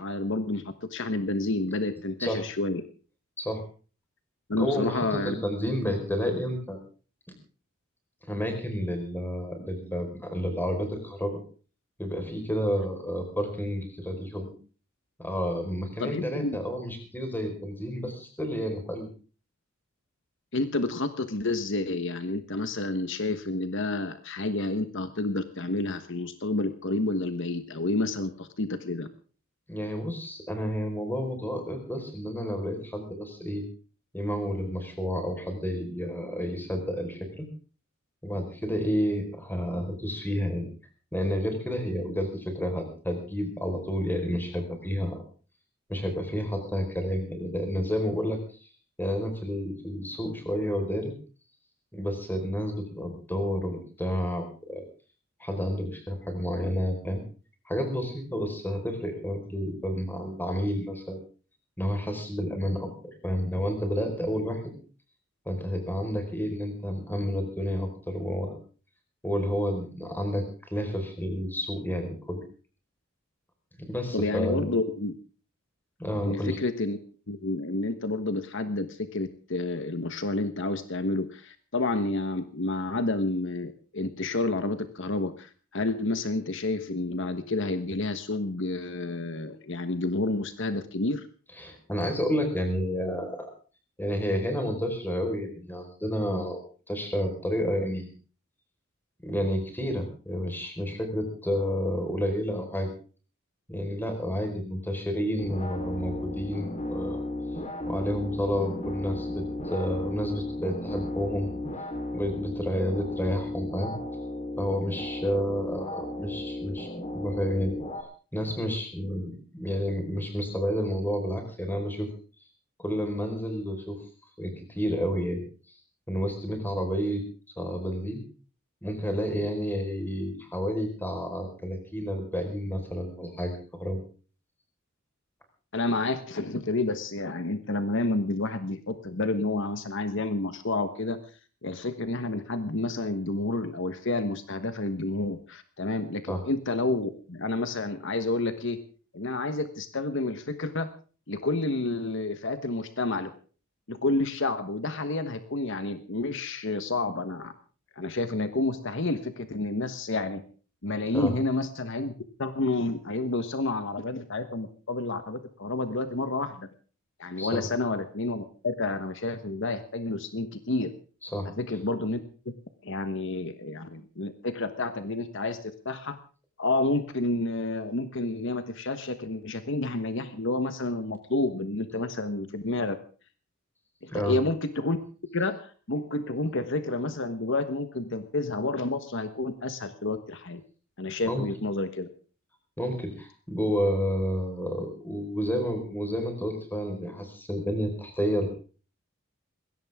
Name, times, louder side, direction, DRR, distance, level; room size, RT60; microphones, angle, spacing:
voice 1, 0.0-2.8 4.5-5.3 16.0-16.6 20.5-29.1 74.1-75.1 76.2-77.0 77.3-91.3 135.7-141.2 141.6-148.8 149.1-150.9 151.3-153.3 153.9-157.5 158.0-160.4 160.8-162.1 162.4-166.7 167.2-170.9 171.6-172.2 172.4-172.5 172.8-176.2 176.6-183.0 184.0-185.0 185.3-190.6 191.0-192.1, left 2 dB, 60° left, 10 dB, 1.3 m, -30 dB
voice 2, 4.5-6.8 8.3-11.4 12.0-14.5 15.2-19.1 29.7-33.6 34.1-37.5 38.2-40.7 41.1-45.2 45.9-48.4 49.0-51.1 51.9-54.8 55.4-57.2 57.7-61.2 61.8-62.9 63.2-64.8 65.4-68.6 69.2-72.4 73.8-74.8 76.0-76.6 91.6-93.5 94.0-96.6 96.9-98.1 99.2-102.9 103.7-107.2 107.9-111.5 112.1-113.9 114.6-116.9 117.1-117.8 118.3-122.1 122.8-124.0 124.4-125.4 126.1-127.2 127.6-128.2 128.8-134.0 146.3-146.4 161.1-161.3 167.4-167.6 171.2-171.5 184.1-184.4 191.2-191.5 192.8-198.5, equal, 10° left, 5 dB, 4.7 m, -30 dB
sound 1, 105.4-118.0, left 1 dB, 30° left, 3.9 m, -34 dB
21.0 x 17.0 x 3.7 m, 0.38 s
head